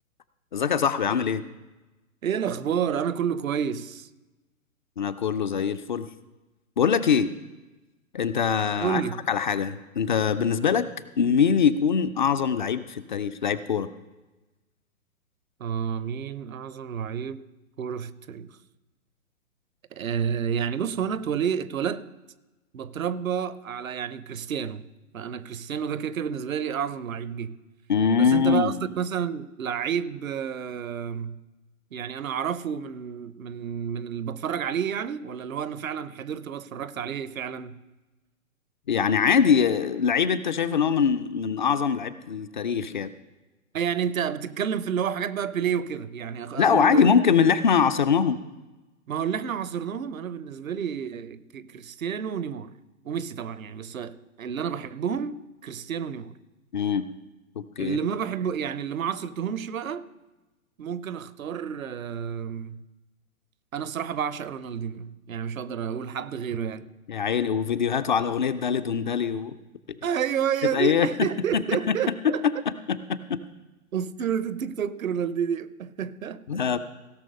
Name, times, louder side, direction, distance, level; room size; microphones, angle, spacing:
voice 1, 0.5-1.4 5.0-6.1 6.8-7.3 8.1-9.0 9.3-10.9 11.2-13.9 27.9-28.7 38.9-43.1 46.6-48.4 56.7-57.0 57.6-58.0 67.1-69.5 70.6-71.1 71.5-71.6 71.9-72.0 72.9-73.4 76.5-76.8, left 7 dB, 35° left, 0.4 m, -23 dB
voice 2, 2.2-4.1 8.8-9.2 15.6-17.4 17.8-18.5 19.9-22.1 22.7-24.8 25.1-27.5 28.2-31.4 31.9-37.8 43.7-47.1 49.1-52.7 53.0-56.3 57.8-60.1 60.8-62.8 63.7-66.9 70.0-72.4 73.9-76.6, right 8 dB, 70° right, 0.8 m, -30 dB
17.0 x 6.1 x 5.3 m
figure-of-eight pair, 125°, 42 cm